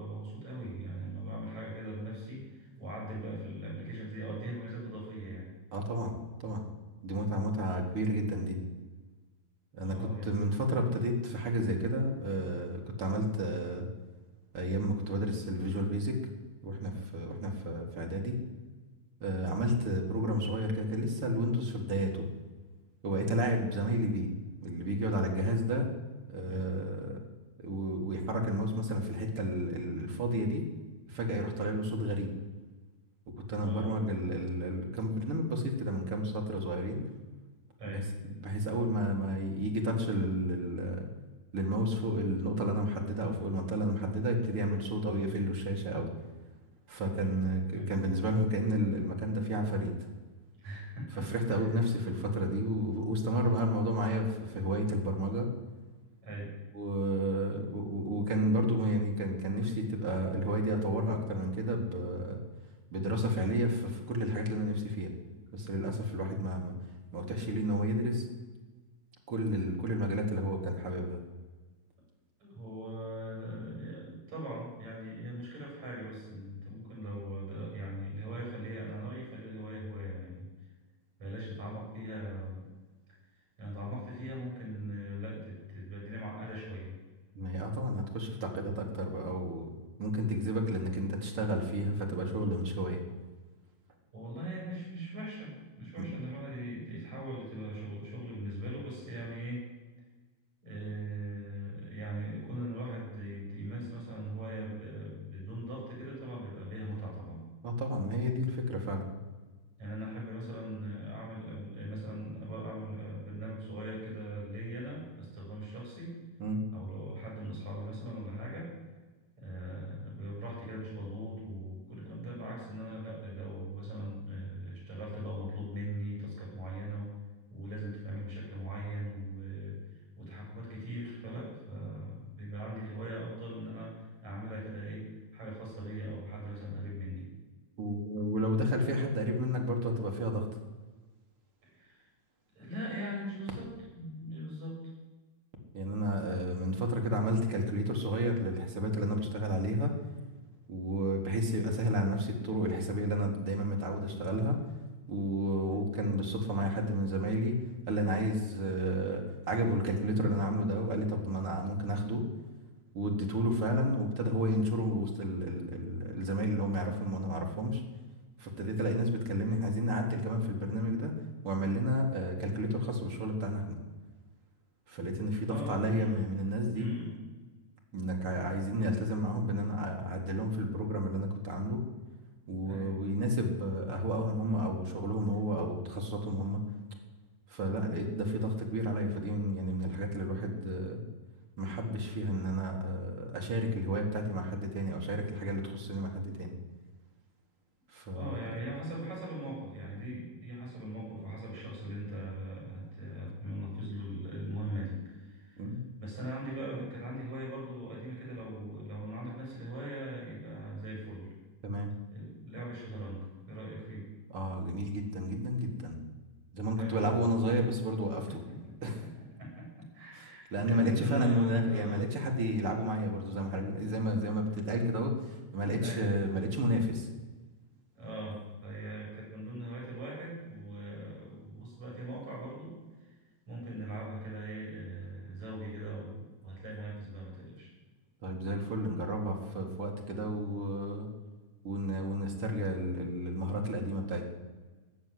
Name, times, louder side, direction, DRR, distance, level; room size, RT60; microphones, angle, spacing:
voice 1, 0.0-5.5 9.8-10.5 26.4-26.7 33.6-33.9 37.8-38.0 47.7-47.9 50.6-51.7 53.4-53.7 56.2-56.5 72.4-80.5 81.2-82.7 83.6-87.0 94.1-99.7 100.6-107.4 109.8-116.2 116.7-118.7 119.4-127.1 127.5-129.8 130.2-137.3 141.6-142.1 142.6-144.8 175.5-176.1 176.7-177.2 182.6-182.9 198.1-205.7 206.0-211.3 212.1-214.0 216.8-217.3 218.2-222.0 225.8-226.1 227.9-233.2 233.5-237.7, right 1 dB, 75° right, -3 dB, 7.4 m, -40 dB
voice 2, 5.7-6.2 6.4-6.6 7.0-8.6 9.7-13.9 14.5-16.3 16.6-18.4 19.2-22.3 23.0-24.3 24.6-25.9 26.3-27.2 27.6-30.6 31.1-32.3 33.5-37.1 37.9-38.0 38.4-41.0 41.5-46.1 46.9-49.9 51.2-55.5 56.7-62.4 62.9-65.1 65.5-66.7 67.1-68.3 69.3-71.2 87.3-89.7 90.0-93.0 96.0-96.1 107.6-109.1 116.4-116.6 137.8-140.5 145.7-149.9 150.7-154.6 155.1-162.3 162.9-167.8 168.4-171.1 171.4-173.8 174.9-176.9 177.9-181.8 182.5-186.6 187.5-191.0 191.6-196.5 197.9-198.3 205.6-205.8 211.6-211.9 214.3-216.0 216.5-218.3 218.8-219.0 220.2-227.1 238.2-241.1 241.6-244.2, equal, 50° right, 2 dB, 2.7 m, -31 dB
14.5 x 6.7 x 9.6 m, 1.3 s
omnidirectional pair, 3.3 m